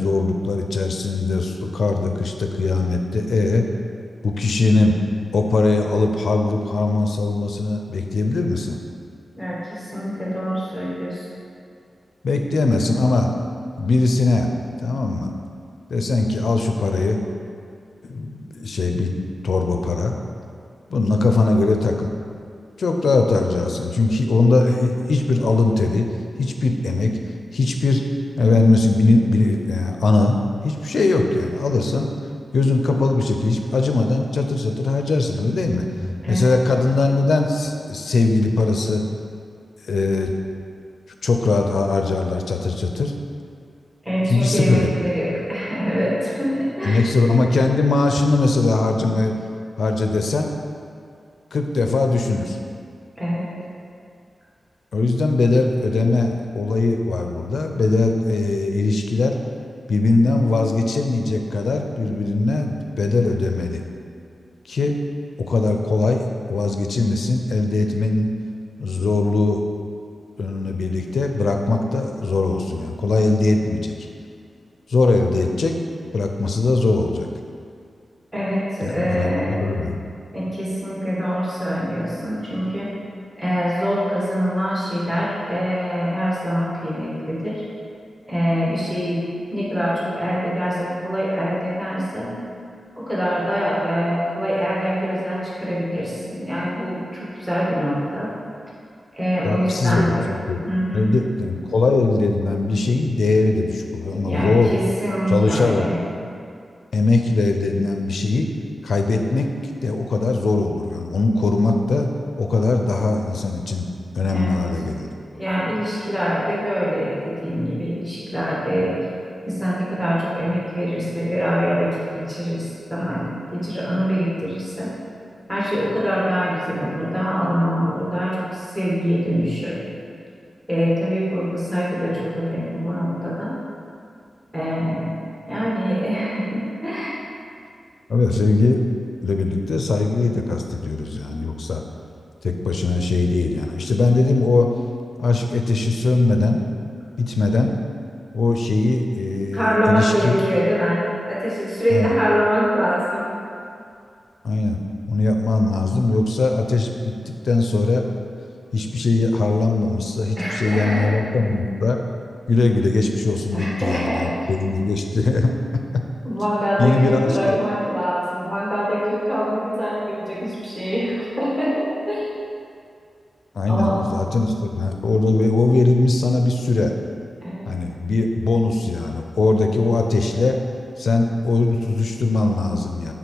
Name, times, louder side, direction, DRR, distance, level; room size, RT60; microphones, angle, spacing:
voice 1, 0.0-3.6 4.2-4.9 5.3-8.8 12.2-13.3 13.8-14.5 14.8-15.3 15.9-17.2 18.0-19.1 19.4-20.1 20.9-22.1 22.8-26.1 26.4-27.1 27.5-28.0 28.4-30.4 30.6-32.1 32.5-35.8 36.3-39.0 39.9-40.3 41.2-43.1 44.3-44.9 46.8-49.3 49.8-50.5 51.5-52.6 54.9-59.4 59.9-63.8 64.7-65.0 65.4-68.3 68.8-69.6 70.4-73.9 74.9-75.8 76.1-77.3 78.8-80.0 99.4-100.1 100.5-100.6 100.9-104.7 105.3-105.9 106.9-108.5 108.8-109.5 109.8-112.1 112.4-113.9 114.1-115.1 138.1-138.8 139.2-141.8 142.4-144.7 145.2-146.6 147.2-147.8 148.3-150.3 151.9-152.1 154.4-154.8 155.1-157.1 157.4-158.0 158.7-162.0 162.5-166.0 166.8-167.6 173.5-176.9 177.7-180.6 181.0-183.1, left 3 dB, 75° left, 4 dB, 0.5 m, -20 dB
voice 2, 9.4-11.3 36.2-36.5 44.0-47.0 53.2-53.6 78.3-79.6 80.3-82.9 83.4-87.6 88.3-89.2 89.5-92.3 93.0-98.3 99.1-100.4 100.6-101.1 104.1-106.0 114.3-114.6 115.3-119.0 119.4-121.9 122.1-124.9 125.5-129.8 130.7-133.6 134.5-135.1 135.5-137.2 149.5-153.2 160.4-161.1 163.5-164.3 166.2-172.3 173.7-174.0 177.4-177.7, equal, 5° right, -7 dB, 1.4 m, -24 dB
7.1 x 3.6 x 4.6 m, 2.3 s
wide cardioid pair, 105°, 0 cm